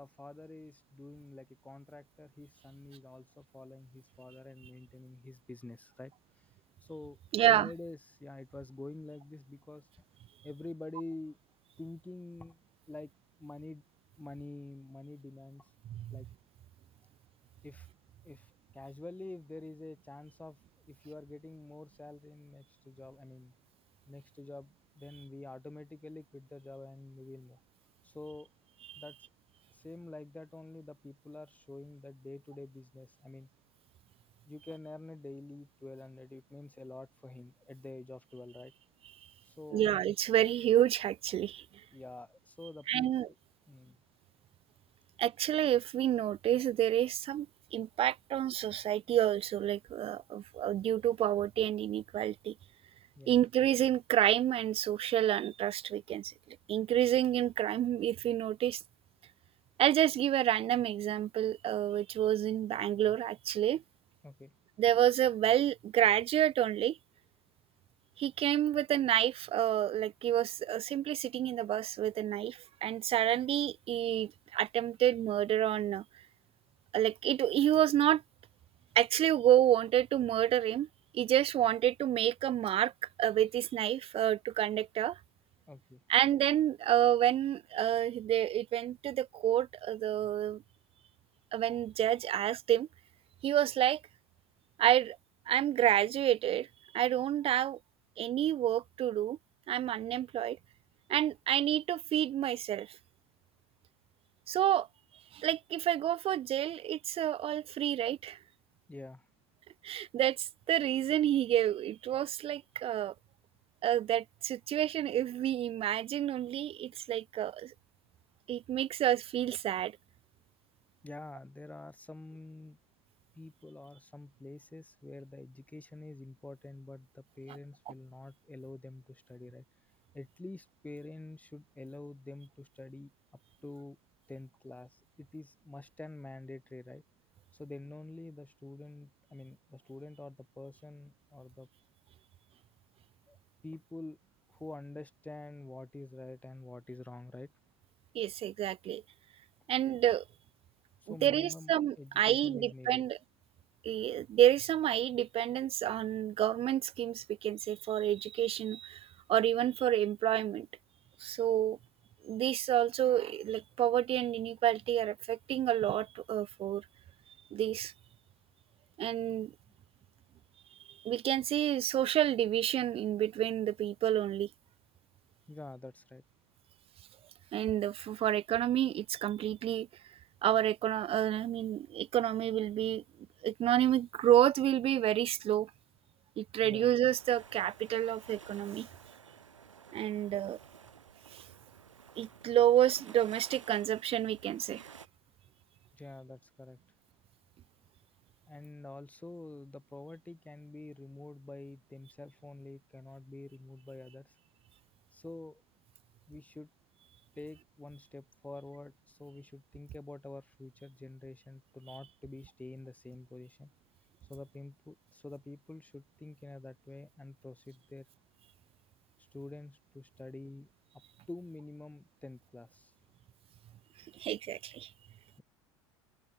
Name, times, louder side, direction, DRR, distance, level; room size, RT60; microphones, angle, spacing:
voice 1, 0.0-6.1 6.9-7.2 7.5-9.9 10.4-11.4 11.8-12.6 12.9-13.1 13.4-13.8 14.2-15.7 16.1-16.3 17.6-17.9 18.2-20.6 20.9-23.5 24.1-27.6 28.0-28.5 28.9-29.2 29.7-33.5 34.4-38.7 39.4-39.9 41.9-43.1 43.7-44.0 53.2-53.4 64.2-64.5 85.7-86.0 108.9-109.3 121.0-122.8 123.3-129.7 130.1-133.1 133.6-134.0 134.3-137.0 137.5-141.7 143.3-143.4 143.6-144.2 144.5-147.5 151.0-153.0 169.7-169.8 175.5-176.2 186.6-186.9 195.9-196.8 198.5-204.4 205.1-205.6 206.3-206.7 207.4-213.7 214.3-218.1 219.3-220.7 221.3-222.9, left 2 dB, 10° left, 7.8 m, -48 dB
voice 2, 7.3-7.7 15.9-16.2 28.9-29.0 39.7-41.6 42.9-43.3 45.2-47.5 47.7-52.5 53.3-56.3 56.7-58.8 59.8-63.8 64.8-67.0 68.2-76.0 76.9-78.2 78.9-80.9 81.1-82.9 83.2-85.2 86.1-90.6 91.5-92.9 93.4-94.0 94.8-95.2 95.5-96.7 96.9-97.8 98.2-99.4 99.7-100.6 101.1-102.9 104.5-104.9 105.3-108.4 109.8-113.1 113.8-117.7 118.5-119.9 148.1-149.0 149.7-150.2 151.1-153.2 153.8-160.7 161.2-161.8 162.2-166.8 167.5-167.9 169.0-169.5 171.0-174.5 177.5-179.9 180.4-183.0 183.4-185.7 186.4-188.9 189.9-190.6 191.3-191.4 192.2-194.9 224.2-224.9, right 11 dB, 35° right, 1.0 m, -29 dB
sound 1, 187.1-195.1, right 7 dB, 85° right, 7.1 m, -54 dB
open air
hypercardioid pair, 80°, 16 cm